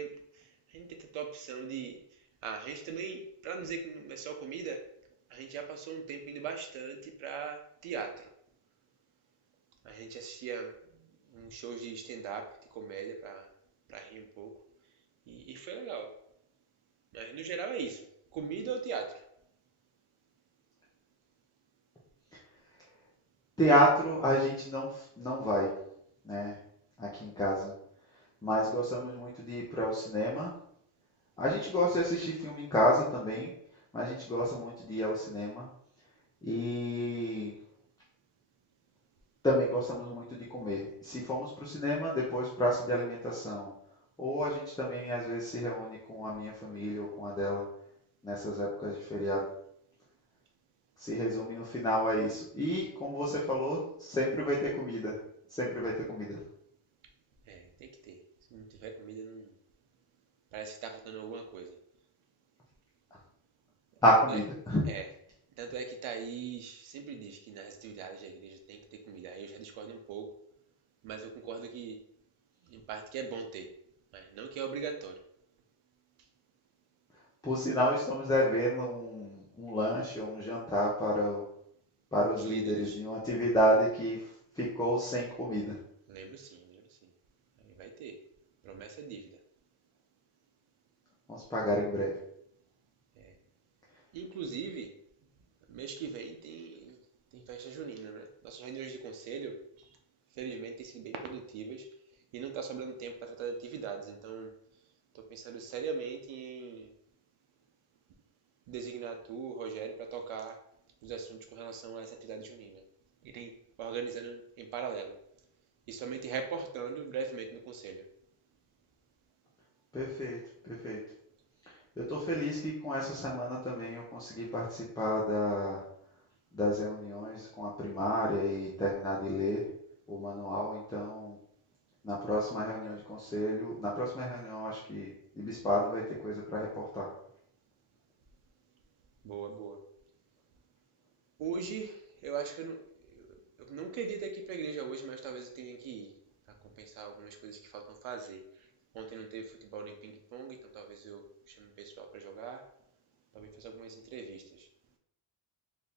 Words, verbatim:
a gente tem que ter a opção de... Ah, a gente também, para não dizer que não é só comida, a gente já passou um tempo indo bastante para teatro. A gente assistia uns shows de stand-up, de comédia, para rir um pouco. E, e foi legal. Mas no geral é isso. Comida ou teatro? Teatro a gente não, não vai, né, aqui em casa. Mas gostamos muito de ir para o cinema. A gente gosta de assistir filme em casa também, mas a gente gosta muito de ir ao cinema. E também gostamos muito de comer. Se formos para o cinema, depois praça de alimentação. Ou a gente também às vezes se reúne com a minha família ou com a dela nessas épocas de feriado. Se resume no final a isso. E, como você falou, sempre vai ter comida. Sempre vai ter comida. É, tem que ter. Se não tiver comida, não... parece que está faltando alguma coisa. A comida. É. Tanto é que Thaís sempre diz que nas atividades da igreja tem que ter comida. Aí eu já discordo um pouco, mas eu concordo que, em parte, que é bom ter, mas não que é obrigatório. Por sinal, estamos devendo um, um lanche ou um jantar para, o, para os líderes de uma atividade que ficou sem comida. Lembro sim, lembro sim. Aí vai ter. Promessa é dívida. Vamos pagar em breve. É. Inclusive, mês que vem tem, tem festa junina, né? Nossas reuniões de conselho, felizmente, têm sido bem produtivas e não está sobrando tempo para tratar de atividades. Então, estou pensando seriamente em designar tu, Rogério, para tocar os assuntos com relação a essa atividade junina. Irem organizando em paralelo. E somente reportando brevemente no conselho. Perfeito, perfeito. Eu estou feliz que com essa semana também eu consegui participar da, das reuniões com a primária e terminar de ler o manual. Então, na próxima reunião de conselho, na próxima reunião, acho que de bispado vai ter coisa para reportar. Boa, boa. Hoje, eu acho que eu não, eu não queria ir aqui para a igreja hoje, mas talvez eu tenha que ir para compensar algumas coisas que faltam fazer. Ontem não teve futebol nem ping-pong, então talvez eu chame o pessoal para jogar, talvez faça algumas entrevistas.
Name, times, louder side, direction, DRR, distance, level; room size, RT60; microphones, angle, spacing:
voice 1, 0.0-2.0 2.4-4.9 5.3-8.3 9.8-13.5 13.9-14.5 15.3-16.1 17.1-19.3 57.5-58.2 58.5-59.5 60.5-61.8 64.3-64.5 64.8-65.2 65.6-70.3 71.0-72.0 72.6-73.7 74.1-75.2 82.4-83.0 86.1-87.1 87.6-88.2 88.6-89.4 93.2-93.4 94.1-94.9 95.7-97.0 97.3-100.0 100.3-101.9 102.3-104.5 105.3-106.9 108.7-110.6 111.0-112.8 113.2-113.5 113.8-115.2 115.9-118.0 139.2-139.8 141.4-143.3 143.6-146.1 146.8-148.7 148.9-152.7 153.3-154.7, right 6 dB, 80° right, 5 dB, 0.8 m, -41 dB
voice 2, 23.6-25.7 26.2-26.6 27.0-27.7 28.4-30.5 31.4-33.5 33.9-35.7 36.4-37.5 39.4-43.7 44.2-47.6 48.2-49.5 51.0-55.2 55.5-56.4 64.0-64.8 77.4-81.4 82.1-84.2 84.6-85.7 91.3-92.1 119.9-120.4 120.6-121.0 122.0-125.8 126.5-129.6 130.1-131.4 132.0-137.1, equal, 10° left, -5 dB, 0.5 m, -31 dB
4.3 x 2.7 x 3.4 m, 0.71 s
cardioid pair, 165°, 49 cm